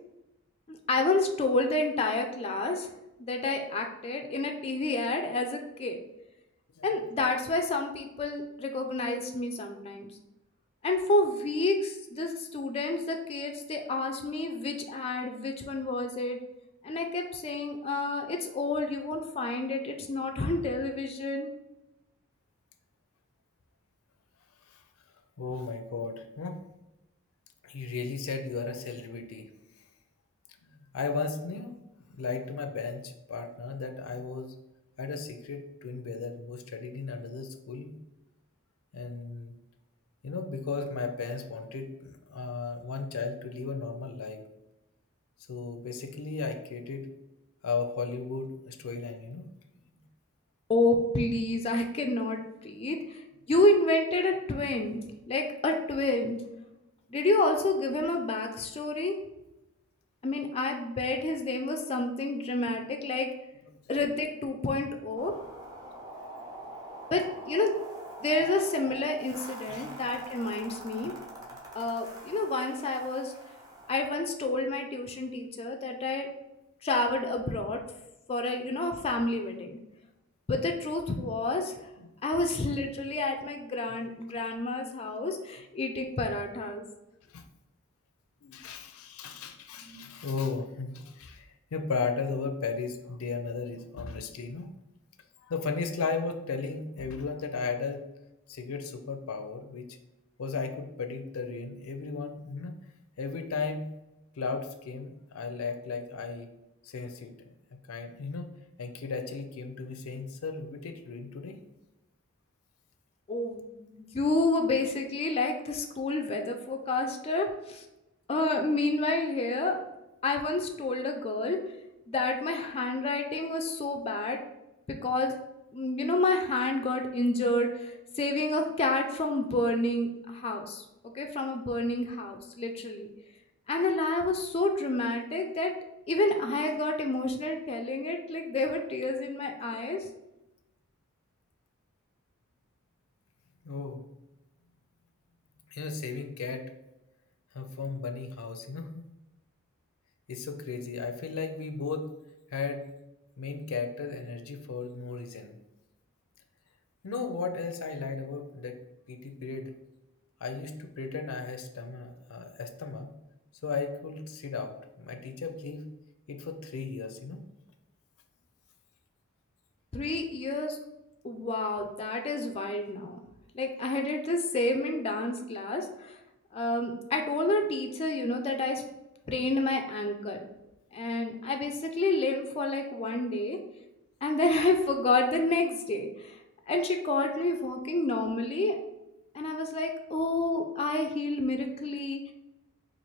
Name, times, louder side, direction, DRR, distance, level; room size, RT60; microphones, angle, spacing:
voice 1, 0.7-2.9 3.2-6.0 6.8-10.1 10.8-16.4 16.8-21.5 50.7-53.2 53.5-56.4 57.1-59.1 60.2-63.3 63.9-65.3 67.1-67.7 68.2-71.1 71.7-73.3 73.9-76.3 76.8-77.8 78.3-79.8 80.5-81.7 82.2-86.9 113.3-117.8 118.3-119.8 120.2-121.6 122.1-124.4 124.9-125.3 125.7-130.8 131.1-133.1 133.7-135.7 136.1-140.1 169.9-170.8 171.2-173.2 173.5-176.2 176.5-178.8 179.3-180.5 180.9-183.6 184.2-186.4 186.7-188.8 189.3-192.3, left 2 dB, 30° left, 4 dB, 0.3 m, -29 dB
voice 2, 25.4-26.6 27.6-29.5 30.6-31.7 32.1-34.5 35.0-37.9 38.9-39.5 40.2-44.4 45.5-47.1 47.6-49.5 69.7-70.0 71.4-71.6 82.0-82.1 83.9-84.0 87.3-87.4 88.4-94.7 95.4-98.0 98.5-100.0 100.4-102.7 103.2-103.8 104.4-106.5 106.8-107.3 107.9-108.5 108.8-111.6 143.6-144.0 145.7-146.7 147.5-149.1 150.3-152.0 152.5-152.9 153.4-155.6 157.0-158.8 159.1-159.7 160.4-163.1 163.6-165.8 166.3-167.4, left 4 dB, 85° left, 7 dB, 0.5 m, -35 dB
sound 1, 65.2-73.9, right 1 dB, 20° right, 0.6 m, -44 dB
4.1 x 2.5 x 3.0 m, 0.93 s
head